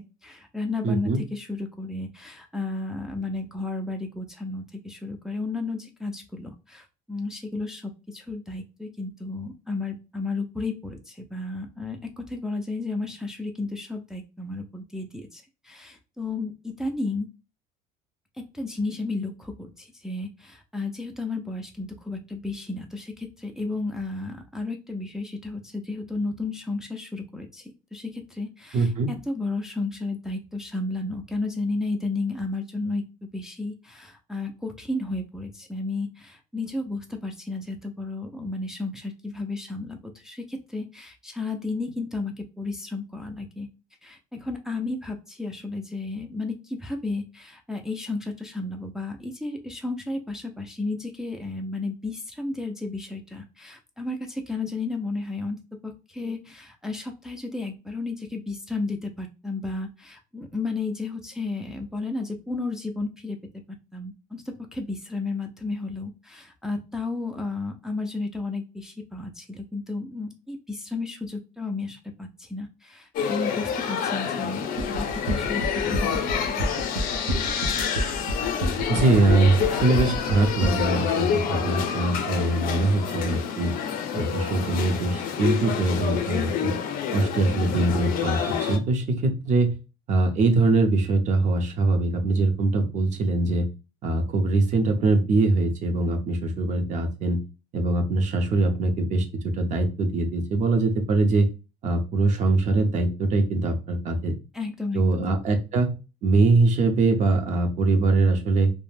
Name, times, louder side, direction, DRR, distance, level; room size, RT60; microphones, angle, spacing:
voice 1, 0.0-17.3 18.4-33.0 33.3-43.7 44.0-55.6 55.8-63.4 63.9-76.1 76.3-76.7 104.5-105.3, left 3 dB, 5° right, 2 dB, 0.4 m, -33 dB
voice 2, 0.8-1.2 28.7-29.1 78.9-83.7 84.1-86.8 87.1-89.7 90.1-93.7 94.0-97.4 97.7-101.5 101.8-104.3 104.9-105.9 106.2-108.7, right 2 dB, 45° right, 6 dB, 0.6 m, -22 dB
sound 1, 73.1-88.8, left 8 dB, 55° left, 0.6 m, -28 dB
sound 2, 74.8-80.9, right 1 dB, 85° right, 0.7 m, -28 dB
2.4 x 2.1 x 3.2 m, 0.29 s
cardioid pair, 130°, 17 cm